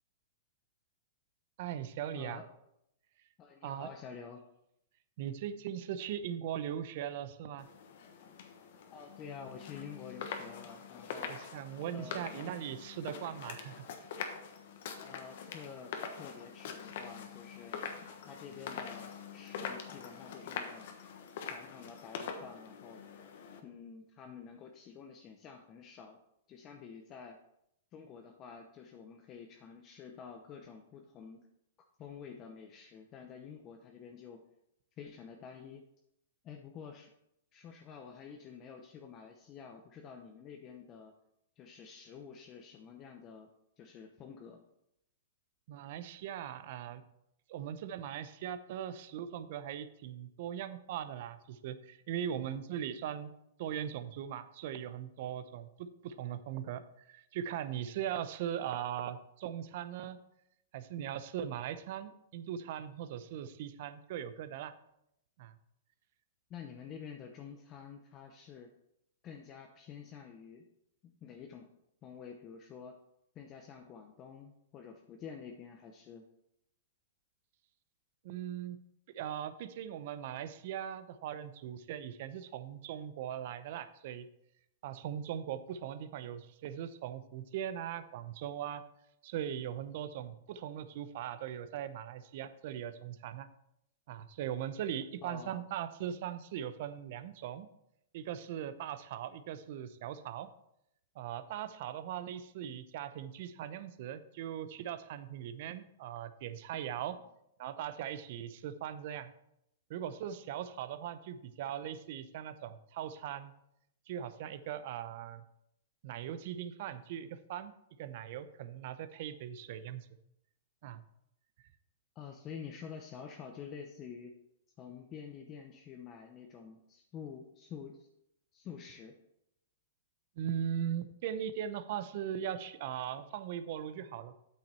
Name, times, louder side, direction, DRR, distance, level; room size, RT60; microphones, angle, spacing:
voice 1, 1.6-2.4 3.6-3.9 5.2-7.6 11.3-13.9 45.7-47.0 47.5-53.3 53.6-60.2 60.7-64.7 65.4-65.5 78.2-78.8 79.1-84.3 84.8-88.8 89.2-93.5 94.1-97.7 98.1-100.5 101.2-107.2 107.6-109.3 109.9-113.5 114.1-115.4 116.0-117.7 118.0-120.1 120.8-121.0 130.4-134.3, right 10 dB, 55° right, 13 dB, 0.7 m, -40 dB
voice 2, 3.4-4.4 8.9-11.4 11.9-12.5 15.0-17.8 18.3-20.9 21.5-23.0 23.6-26.2 26.5-27.4 27.9-31.5 32.0-34.4 35.0-35.9 36.4-37.1 37.5-41.1 41.6-43.5 43.8-44.6 66.5-68.7 69.2-70.7 71.0-71.7 72.0-73.0 73.3-76.3 95.2-95.6 107.1-107.3 122.2-124.3 124.8-128.1 128.5-129.2, left 6 dB, 30° left, 3 dB, 0.8 m, -49 dB
sound 1, 7.6-23.6, left 6 dB, 60° left, 1.2 m, -44 dB
8.5 x 6.2 x 4.4 m, 0.78 s
hypercardioid pair, 135°, 0 cm